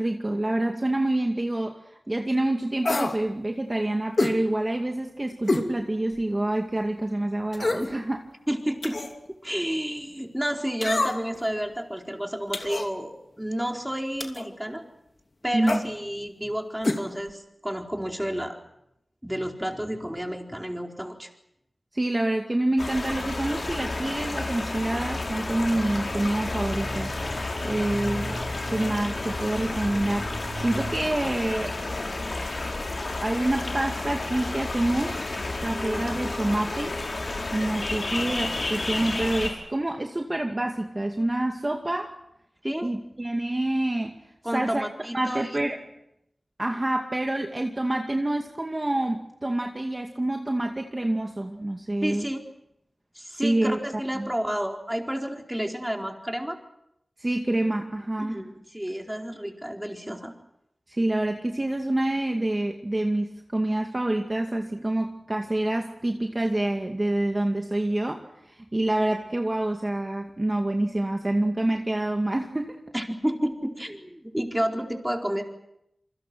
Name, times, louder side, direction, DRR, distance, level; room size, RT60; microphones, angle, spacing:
voice 1, 0.0-1.8 2.1-8.2 15.5-15.8 21.9-27.1 27.6-28.4 28.7-31.8 33.2-35.2 35.6-37.0 37.5-42.2 42.8-44.2 44.5-44.8 45.1-45.8 46.6-52.3 53.4-53.8 54.1-54.3 57.2-58.4 60.9-72.8, right 1 dB, 30° right, 2 dB, 2.3 m, -27 dB
sound 1, 2.8-3.2 4.2-4.4 5.5-5.7 6.2-6.3 7.5-7.9 8.8-9.2 10.8-11.4 12.5-12.9 14.2-14.5 15.6-15.9 16.8-17.0 17.3-17.4, left 2 dB, 50° left, 3.0 m, -26 dB
voice 2, 8.5-9.0 9.4-14.8 15.4-18.6 19.2-21.3 42.6-42.9 44.4-45.6 52.0-52.4 53.1-56.6 58.2-60.3 72.9-75.4, equal, 10° right, 2 dB, 4.5 m, -30 dB
sound 2, 22.8-39.5, left 2 dB, 65° left, 6.3 m, -31 dB
sound 3, 25.3-31.8, right 2 dB, 80° right, 6.3 m, -41 dB
28.0 x 24.5 x 6.3 m, 0.81 s
wide cardioid pair, 55°, 0 cm